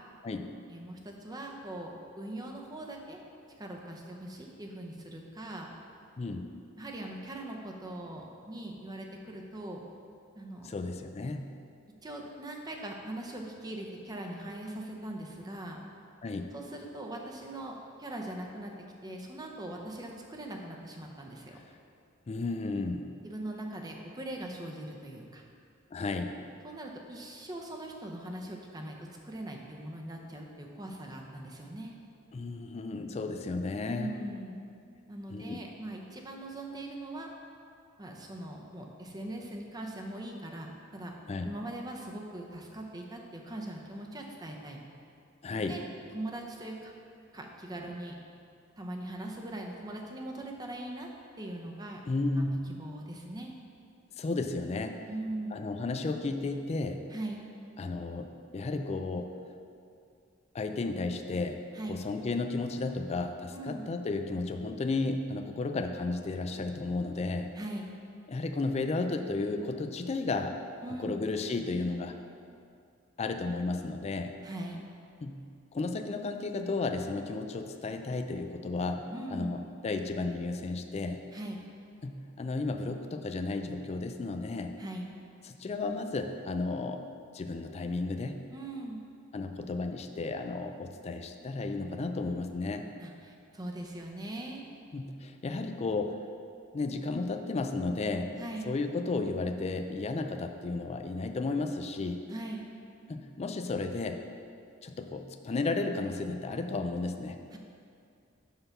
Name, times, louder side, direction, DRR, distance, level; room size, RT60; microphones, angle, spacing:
voice 1, 0.7-3.2 3.6-5.7 6.8-9.8 10.3-10.7 12.0-15.8 16.5-18.7 19.0-21.6 23.2-25.4 26.6-29.0 29.2-32.0 33.9-34.6 35.1-37.3 38.0-41.1 41.4-44.8 45.7-45.8 46.1-46.9 47.3-48.2 48.7-51.1 51.4-52.0 52.4-53.5 55.1-55.5 57.1-57.4 61.7-62.0 63.5-63.8 67.5-67.9 70.8-71.2 74.4-74.8 79.1-79.6 81.3-81.6 84.8-85.1 88.5-89.0 93.0-94.6 98.4-98.7 102.3-102.7 107.5-107.6, right 1 dB, 20° right, 1 dB, 0.7 m, -41 dB
voice 2, 6.2-6.5 10.6-11.5 16.2-16.5 22.3-23.1 25.9-26.4 32.3-34.1 35.3-35.6 41.3-41.5 45.4-45.8 52.1-52.7 54.2-55.0 55.5-57.0 57.8-59.3 60.5-61.6 61.9-67.5 68.3-70.5 70.9-72.2 73.2-74.3 75.2-75.5 75.7-81.2 82.0-84.8 85.5-87.0 87.3-88.4 89.3-92.9 94.9-96.2 96.7-98.3 98.7-102.2 103.1-104.2 104.8-107.4, left 3 dB, 30° left, 6 dB, 0.4 m, -33 dB
5.7 x 5.6 x 5.8 m, 2.4 s
head